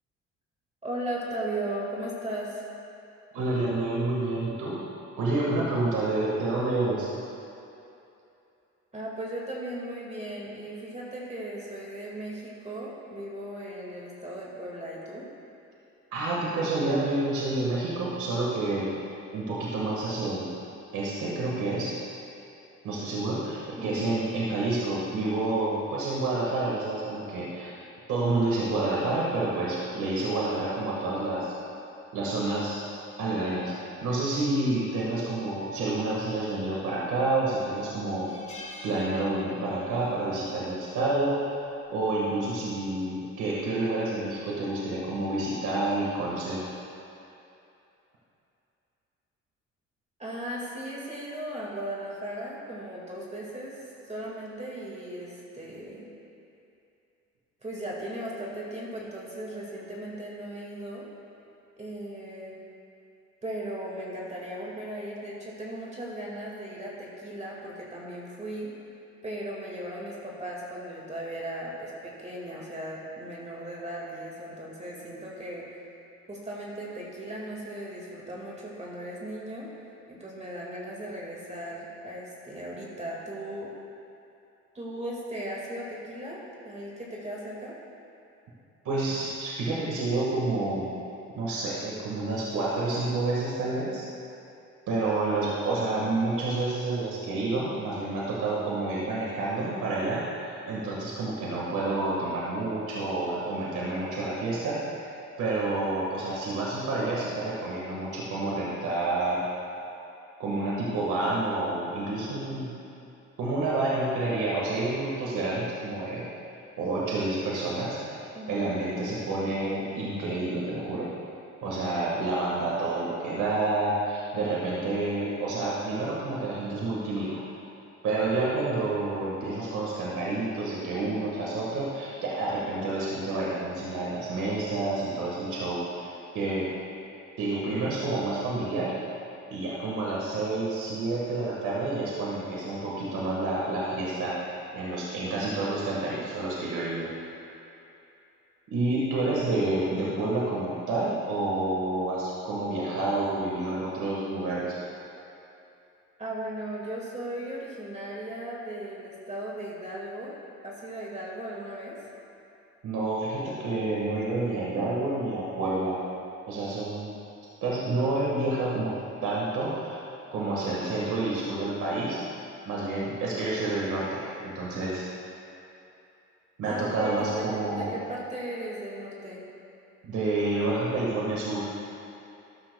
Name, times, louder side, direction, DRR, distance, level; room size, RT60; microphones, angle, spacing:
voice 1, 0.8-2.6 8.9-15.3 23.8-24.1 50.2-56.1 57.6-61.1 61.8-62.6 63.4-68.7 69.2-75.8 76.3-79.7 80.1-83.7 84.7-87.7 118.3-118.7 156.2-160.4 160.6-162.0 176.6-179.4, right 1 dB, 25° right, -4 dB, 2.0 m, -37 dB
voice 2, 3.3-4.8 5.2-7.1 16.1-18.9 19.3-20.5 20.9-22.0 22.8-27.7 28.1-31.5 32.1-32.8 33.2-38.3 38.8-41.6 41.9-46.7 88.8-90.9 91.4-94.1 94.9-105.1 105.4-109.5 110.4-112.7 113.4-116.2 116.8-118.2 118.5-121.1 121.6-127.4 128.0-136.1 136.3-136.7 137.4-139.0 139.5-144.4 144.7-147.1 148.7-154.8 162.8-166.0 166.5-167.1 167.6-168.9 169.2-170.0 170.3-172.2 172.6-175.1 176.6-177.9 180.0-181.6, right 2 dB, 80° right, -5 dB, 1.7 m, -29 dB
sound 1, 36.9-37.2 37.6-37.7 38.1-39.9 40.2-40.4 41.7-42.0, left 2 dB, 20° left, 1.8 m, -46 dB
12.5 x 12.0 x 2.3 m, 2.8 s
cardioid pair, 90°, 30 cm